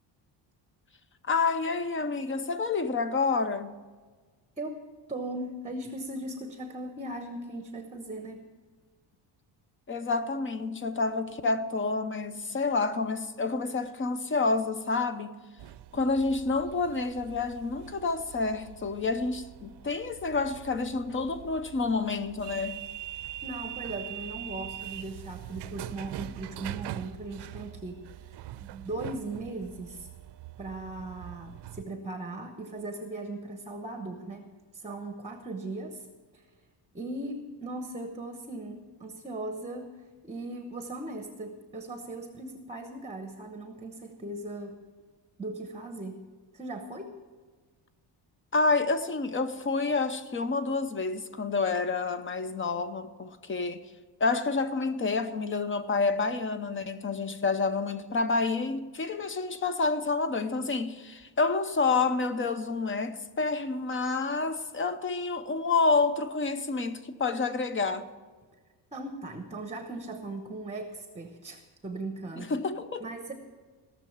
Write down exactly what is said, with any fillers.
Ai, e aí, amiga, você tá livre agora? Eu tô. A gente precisa discutir aquela viagem que a gente vai fazer, né? Exatamente, eu tava aqui à toa, mas sei lá, come- eu comecei a ficar ansiosa, sabe? Quando a gente não planeja a viagem, nunca dá certo. E a gente tem esse negócio de ficar deixando tudo pro último momento, né? Não, pois é, eu também não gosto de deixar tudo por último, último momento. A gente tem aqui dois meses para se preparar e fazer essa viagem para Salvador, né? São quatro dias e, nossa, eu tô assim, ansiosa e vou ser honesta, eu só sei os principais lugares, sabe? Não tenho certeza do que fazer. Você já foi? Ai, assim, eu fui acho que uma ou duas vezes quando eu era mais nova, porque eu acho que eu já comentei, a família do meu pai é baiana, né? Então a gente viajava muito pra Bahia e vira e mexe a gente passava em Salvador. Então, assim, eu não sou, meu Deus, um expert, mas eu tenho um ou outro conhecimento que pode agregar. Então tá, então já que a gente tá falando com um expert, tô brincando, mas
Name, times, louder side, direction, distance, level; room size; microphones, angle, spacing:
voice 1, 1.3-3.7 9.9-15.3 15.9-22.8 48.5-53.8 54.2-68.1 72.4-73.0, left 4 dB, 30° left, 0.7 m, -29 dB
voice 2, 5.1-8.4 23.4-30.1 30.6-36.1 36.3-36.5 36.9-44.8 45.4-46.3 46.5-47.1 68.9-72.5 73.0-73.3, right 2 dB, 15° right, 1.0 m, -38 dB
sound 1, 15.6-31.8, right 13 dB, 65° right, 0.6 m, -43 dB
17.0 x 6.8 x 7.2 m
cardioid pair, 135°, 44 cm